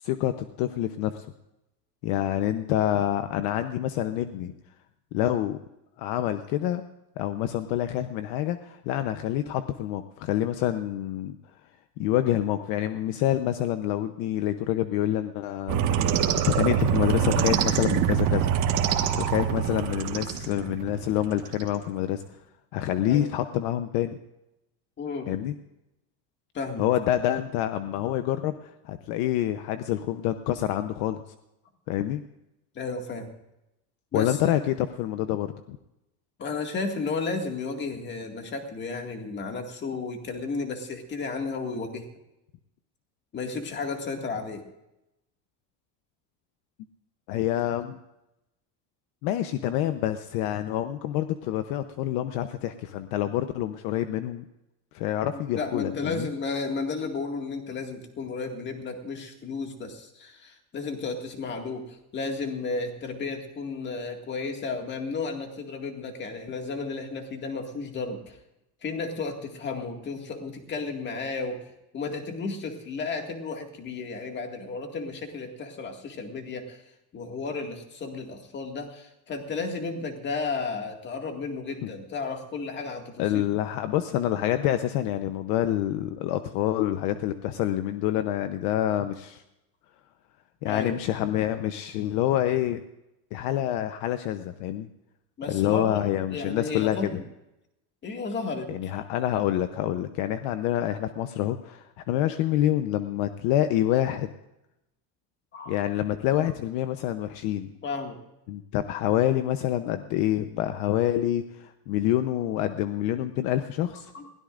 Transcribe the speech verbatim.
ثقة الطفل في نفسه. يعني انت، انا عندي مثلا ابني لو عمل كده او مثلا طلع خايف من حاجة، لا انا هخليه يتحط في الموقف، خليه مثلا يواجه الموقف. يعني مثال، مثلا لو ابني لقيته راجع بيقول لي انا اتخانقت في المدرسة وخايف مثلا من كذا كذا، وخايف مثلا من الناس من الناس اللي هم اللي اتخانق معاهم في المدرسة، هخليه ايوه. يتحط معاهم تاني. امم. فاهمني؟ هو فاهمك. ده ده انت اما هو يجرب هتلاقيه حاجز الخوف ده اتكسر عنده خالص. فاهمني؟ ايوه فاهم. ولا انت بس رايك ايه طب في الموضوع ده برضه؟ انا شايف ان هو لازم يواجه مشاكله يعني مع نفسه ويكلمني، بس يحكي لي عنها ويواجهها، ما يسيبش حاجة تسيطر عليه. هي ماشي تمام، بس يعني هو ممكن برضه بتبقى في اطفال اللي هو مش عارفه تحكي، فانت لو برضه لو مش قريب منهم مش هيعرفوا لا، يحكوا ما لك. انت لازم، فاهمني؟ ما ما ده اللي بقوله، ان انت لازم تكون قريب من ابنك، مش فلوس بس. لازم تقعد تسمع له، لازم آه، التربية تكون آه، كويسة. ممنوع انك تضرب ابنك، يعني احنا الزمن اللي احنا فيه ده ما فيهوش ضرب. في انك تقعد تفهمه وتف- وتتكلم معاه و... وما تعتبروش طفل، لا اعتبره واحد كبير. يعني بعد الحوارات المشاكل اللي بتحصل على السوشيال ميديا وحوار الاغتصاب للأطفال ده، فانت لازم ابنك ده تقرب منه جدا، تعرف كل حاجة عن تفاصيله. الح... بص انا الحاجات دي اساسا، يعني موضوع ال- الاطفال والحاجات اللي بتحصل اليومين دول، انا يعني ده مش يعني ايوه. مش حم... مش اللي هو ايه، دي حاله حاله شاذه. فاهمني؟ بس اللي هو هي برضه مش يعني الناس هي كلها كده. ظهرت، هي ظهرت. يعني ه- انا هقول لك هقول لك يعني احنا عندنا، احنا في مصر اهو، احنا مية وعشرين مليون. لما تلاقي واحد، يعني لما تلاقي واحد في المية مثلا وحشين، فاهم. انت بحوالي مثلا قد ايه بقى، حوالي مليون وقد مليون ومتين الف شخص.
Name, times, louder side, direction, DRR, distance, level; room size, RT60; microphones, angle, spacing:
voice 1, 0.0-0.3 0.6-1.3 2.0-4.5 5.1-5.6 6.0-6.8 7.2-11.4 12.0-18.5 19.1-22.2 22.7-24.2 25.3-25.5 26.8-31.2 31.9-32.2 34.1-35.8 47.3-48.0 49.2-54.4 54.9-56.3 81.8-81.9 83.2-89.4 90.6-92.8 93.3-94.9 95.5-97.2 98.7-104.3 105.7-107.7 108.5-114.1, left 12 dB, 60° left, 9 dB, 0.8 m, -27 dB
sound 1, 15.7-21.7, right 9 dB, 50° right, 1.6 m, -25 dB
voice 2, 25.0-25.3 26.5-26.9 32.7-33.3 34.1-34.4 36.4-42.0 43.3-44.6 55.3-68.4 68.8-71.6 71.9-76.8 77.1-83.4 90.6-91.0 95.4-96.0 96.3-97.2 98.0-98.9 105.5-105.8 106.3-106.5 107.8-108.2 114.1-114.3, left 4 dB, 25° left, 4 dB, 2.0 m, -33 dB
21.5 x 16.5 x 2.5 m, 0.91 s
cardioid pair, 165°, 41 cm